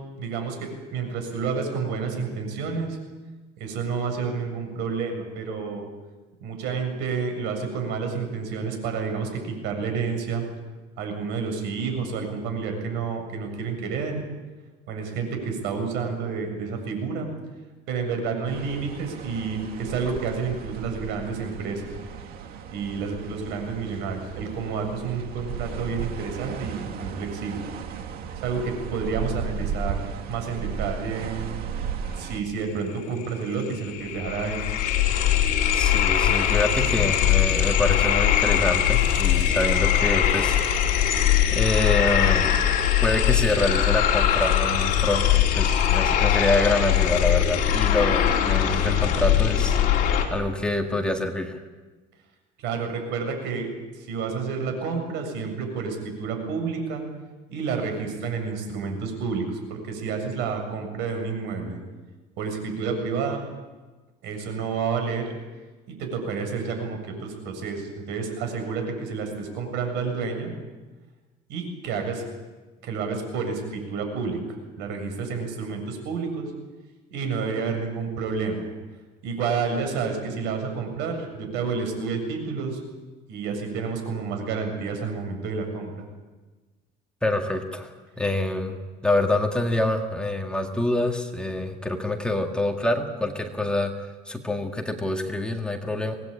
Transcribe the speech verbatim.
digamos que mientras tú lo hagas con buenas intenciones, eso no va a ser ningún problema, pero mucha gente lo hace con malas intenciones para, digamos que, quitar la herencia a alguno de los hijos o a algún familiar que no, que no quieren querer. Bueno, es gente que está abusando de, de esa figura, pero en verdad no hay límites y es algo que hacen incluso las grandes empresas y las, los grandes millonarios. El comodato es un contrato bien interesante y flexible. Es algo que podríamos analizar más en detalle si, si de pronto compras el lote y se lo quieres dejar a él. Sí, sí, fíjate que eh, me parece muy interesante y sabiendo que pues, eh, puede que se realice la compra muy pronto, pues me sería de gran ayuda, la verdad. Y lo, lo del contrato es algo que podría servir. Claro, recuerda que si vas a hacer la compra, siempre por escritura pública y la registran en instrumentos públicos, porque si haces la compra de un inmueble por escritura privada, eso no va a valer y te tocaría hacer ya como que otros procesos. Entonces asegúrate que se la estés comprando al dueño y que, hagas, que lo hagas por escritura pública, la registras en instrumentos públicos y no debería haber ningún problema. Igual ya sabes que si la vas a comprar, yo te hago el estudio de títulos y así tenemos como más garantías al momento de la compra. Perfecto. Eh, la verdad no tendría eh, más dudas, eh, creo que me quedó todo claro. Cualquier cosa supongo que te puedo escribir, no hay problema.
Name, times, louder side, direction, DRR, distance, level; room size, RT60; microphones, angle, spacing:
voice 1, 0.2-3.0 3.6-5.9 6.4-10.4 11.0-14.2 14.9-17.3 17.9-21.8 22.7-27.6 28.4-30.0 30.3-31.5 32.2-34.6 52.6-53.7 54.0-57.0 57.5-61.8 62.4-63.4 64.2-65.3 66.0-70.5 71.5-72.2 72.8-74.4 74.8-76.5 77.1-78.6 79.2-82.8 83.3-86.1, right 5 dB, 75° right, 5 dB, 7.2 m, -29 dB
sound 1, 18.5-32.4, right 6 dB, 60° right, 2.0 m, -35 dB
sound 2, 33.2-33.3 33.6-50.2, left 10 dB, 50° left, 4.0 m, -21 dB
voice 2, 35.7-40.6 41.5-49.8 50.3-51.6 87.2-88.8 89.0-96.2, left 2 dB, 5° left, 2 dB, 1.9 m, -26 dB
25.0 x 19.5 x 8.7 m, 1.3 s
cardioid pair, 145°, 18 cm